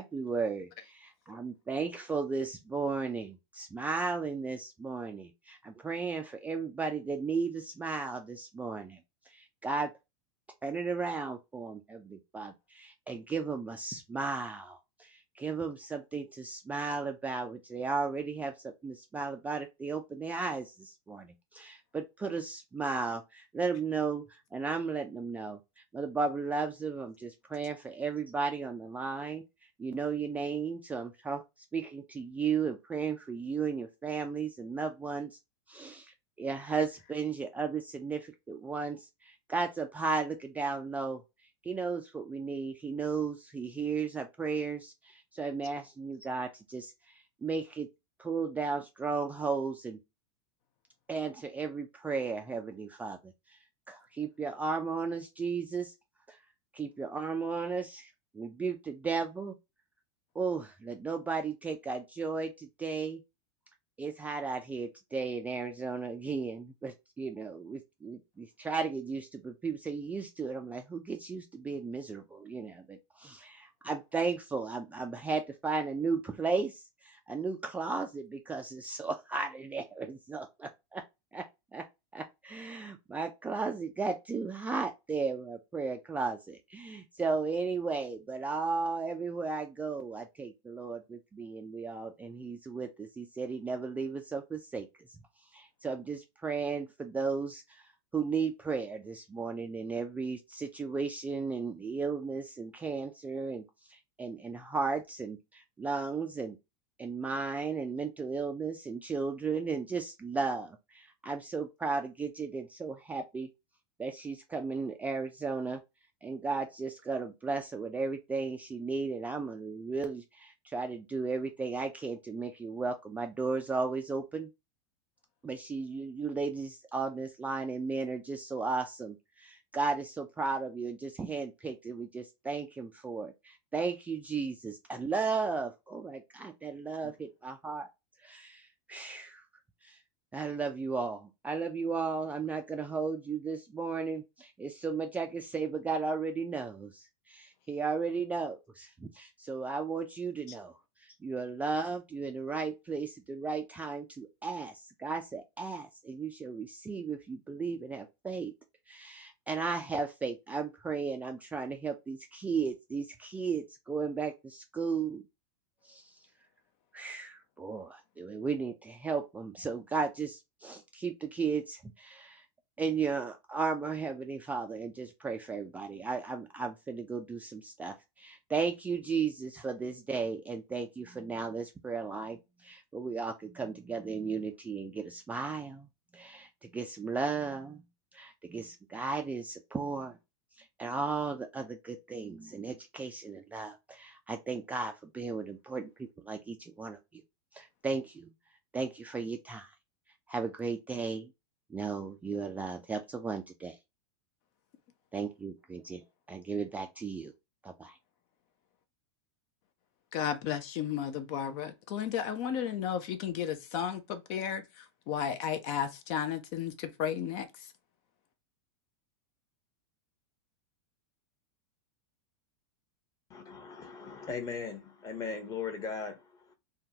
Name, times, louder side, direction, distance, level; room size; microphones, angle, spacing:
voice 1, 0.0-9.0 9.3-9.9 10.6-25.6 25.9-29.4 29.8-31.4 31.7-35.4 35.7-41.2 41.6-47.9 48.2-50.0 51.1-53.2 53.5-53.6 53.9-55.9 56.3-56.4 56.7-59.6 60.4-63.2 64.0-81.1 81.3-94.9 95.5-103.6 103.9-106.6 107.0-113.5 114.0-115.8 116.2-124.5 125.4-137.9 138.2-139.4 139.8-140.0 140.3-150.7 151.0-158.5 158.9-165.2 165.8-166.2 166.9-172.5 172.8-185.9 186.1-187.8 188.1-190.2 190.6-197.2 197.5-198.3 198.7-199.7 200.3-201.3 201.7-203.8 205.1-207.3 207.6-208.0, right 4 dB, 10° right, 0.3 m, -35 dB
voice 2, 210.1-217.5, left 9 dB, 50° left, 0.6 m, -33 dB
voice 3, 223.3-226.5, left 5 dB, 25° left, 0.9 m, -39 dB
3.7 x 2.2 x 2.7 m
supercardioid pair, 135°, 15 cm